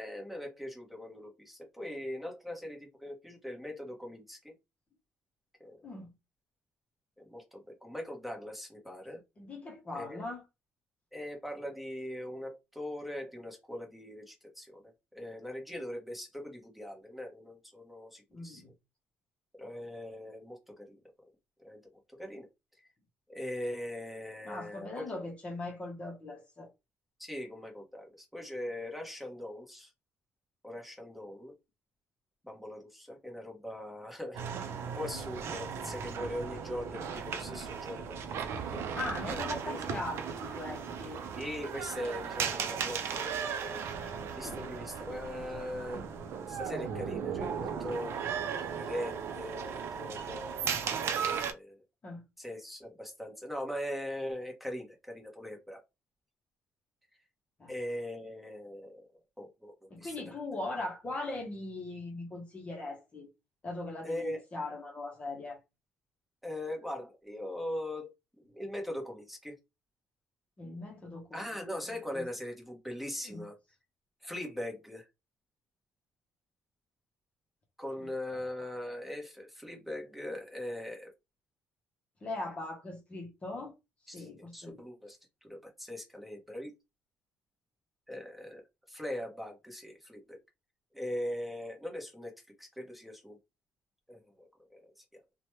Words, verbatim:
E a me mi è piaciuta quando l'ho vista. E poi un'altra serie tipo che mi è piaciuta è Il metodo Kominsky, che Mm. è molto bello, con Michael Douglas mi pare. Di che E, parla? e parla di un attore di una scuola di recitazione. Eh, la regia dovrebbe essere proprio di Woody Allen, eh, non sono Mm. sicurissimo, però è molto carina, poi, veramente molto carina. Ah, sto E poi vedendo che c'è Michael Douglas. sì, con Michael Douglas. Poi c'è Russian Dolls, o Russian Doll, Bambola russa, che è una roba un po' assurda, una tizia che muore ogni giorno, quindi nello stesso giorno. Ah, non l'ho pensato questi. Sì, questa è diciamo, una vista di vista, ma questa serie è carina, cioè molto elegante, Ah. sesso abbastanza, no, ma è, è carina, è carina, poi lei è brava. Beh. E... oh, oh, l'ho E vista quindi tu tante. ora quale mi, mi consiglieresti, dato che la devo E, iniziare una nuova serie? eh, guarda, io il metodo Kominsky. Il metodo Ah, no, sai qual è una Kominsky. serie T V Mm. bellissima? Fleabag. Con eh, F- Fleabag è Fleabag scritto? Sì, forse. solo una scrittura pazzesca, lei è bravissima. Eh, Fleabag, sì, Fleabag. Eh, non è su Netflix, credo sia su eh, come si chiama?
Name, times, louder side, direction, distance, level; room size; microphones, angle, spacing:
voice 1, 0.0-4.5 5.6-5.8 7.2-9.2 9.9-10.2 11.1-18.7 19.6-21.0 21.6-21.8 22.2-22.5 23.3-25.2 27.2-29.9 30.6-31.5 32.4-38.8 39.3-39.8 41.3-43.9 44.3-48.1 48.5-51.8 52.4-55.8 57.7-59.1 59.4-59.7 60.0-60.4 64.0-64.4 66.4-68.1 68.5-69.5 71.3-73.5 74.2-75.1 77.8-81.1 84.1-86.7 88.1-88.6 88.9-90.4 90.9-92.3 92.6-93.4 94.1-95.2, left 1 dB, ahead, 1.1 m, -41 dB
voice 2, 9.4-10.4 18.3-18.7 24.4-26.7 38.6-41.2 44.0-44.1 44.4-44.7 52.0-52.2 57.6-57.7 59.9-63.3 63.6-65.6 70.6-71.4 72.1-72.3 73.2-73.5 78.0-78.1 82.2-83.7 84.1-84.8, left 2 dB, 25° left, 0.8 m, -40 dB
sound 1, 34.3-51.5, right 7 dB, 60° right, 0.6 m, -36 dB
3.0 x 2.2 x 3.0 m
cardioid pair, 105°, 5 cm